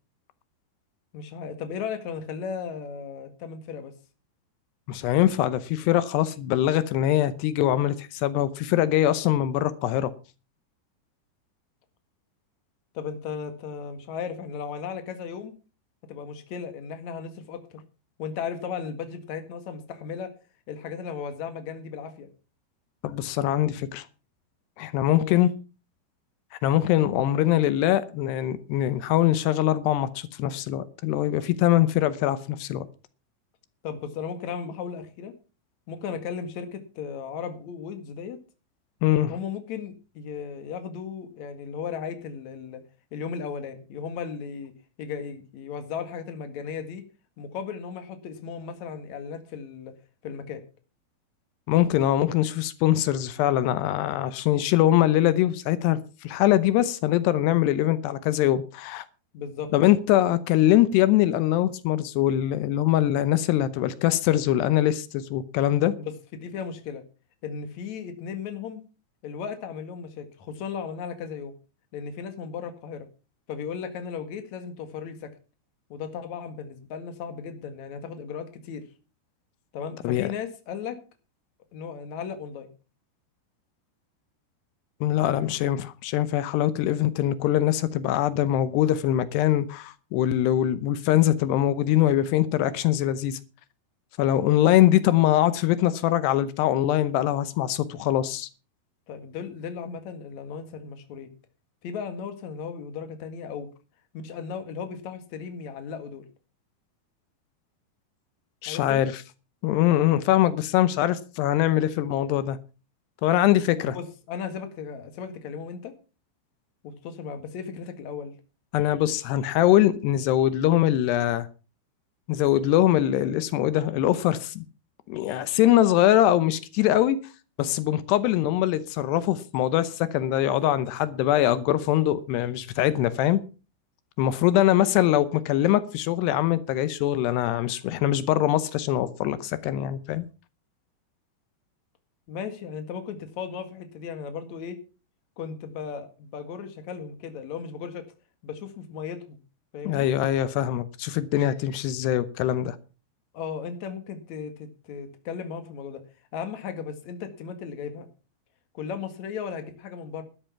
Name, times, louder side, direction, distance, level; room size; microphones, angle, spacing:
voice 1, 1.1-3.9 12.9-15.5 16.1-17.8 18.2-20.3 20.7-22.3 25.1-25.3 33.8-35.3 35.9-38.4 39.3-42.8 43.1-44.7 45.0-47.0 47.4-49.9 50.2-50.6 59.3-59.7 66.4-67.0 67.4-68.8 69.2-71.5 71.9-73.0 73.5-75.3 75.9-78.8 79.7-81.0 81.7-82.7 99.1-101.3 101.8-103.7 104.1-106.2 108.7-109.1 113.8-115.9 116.8-118.3 142.3-144.8 145.4-148.1 148.4-149.4 149.7-150.1 153.3-156.0 156.3-158.1 158.7-160.2, left 6 dB, 50° left, 2.7 m, -36 dB
voice 2, 4.9-10.1 23.0-24.0 24.8-25.5 26.6-32.9 39.0-39.3 51.7-59.0 59.7-65.9 80.0-80.3 85.0-93.4 94.2-98.5 108.6-109.1 109.6-112.6 113.2-114.0 118.7-121.5 122.3-124.6 125.1-127.2 127.6-133.4 134.2-140.2 149.9-152.8, left 13 dB, 85° left, 3.0 m, -22 dB
12.5 x 10.0 x 5.7 m
omnidirectional pair, 4.7 m